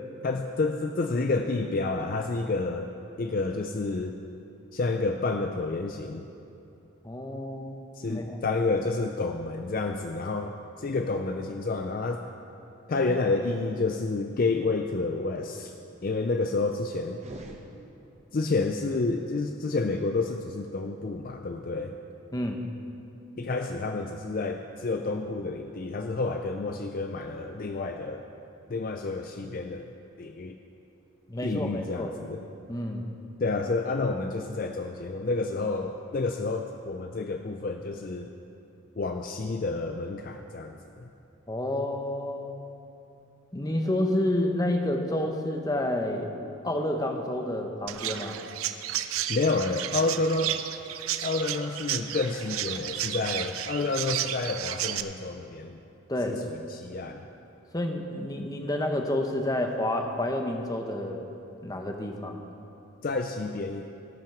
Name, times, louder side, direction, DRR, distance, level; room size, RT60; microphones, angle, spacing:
voice 1, 0.2-2.9 3.2-4.1 4.7-6.3 7.9-12.2 12.9-15.7 16.0-17.2 18.3-22.0 23.4-28.2 28.7-29.9 30.2-30.6 31.4-32.4 33.4-38.3 39.0-41.1 49.3-50.6 51.2-55.8 56.3-57.2 63.0-63.9, left 3 dB, 40° left, 5 dB, 0.4 m, -29 dB
voice 2, 7.0-7.8 8.1-8.4 13.0-13.1 22.3-22.6 31.3-32.1 32.7-33.1 41.5-42.6 43.5-46.3 46.6-48.4 56.1-56.4 57.7-61.4 61.6-62.4, left 1 dB, 15° left, 3 dB, 0.8 m, -29 dB
sound 1, 17.2-18.4, right 1 dB, 30° right, 0.9 m, -45 dB
Chirp tweet, 47.9-55.0, right 11 dB, 80° right, 0.5 m, -32 dB
17.5 x 5.9 x 5.9 m, 2.8 s
head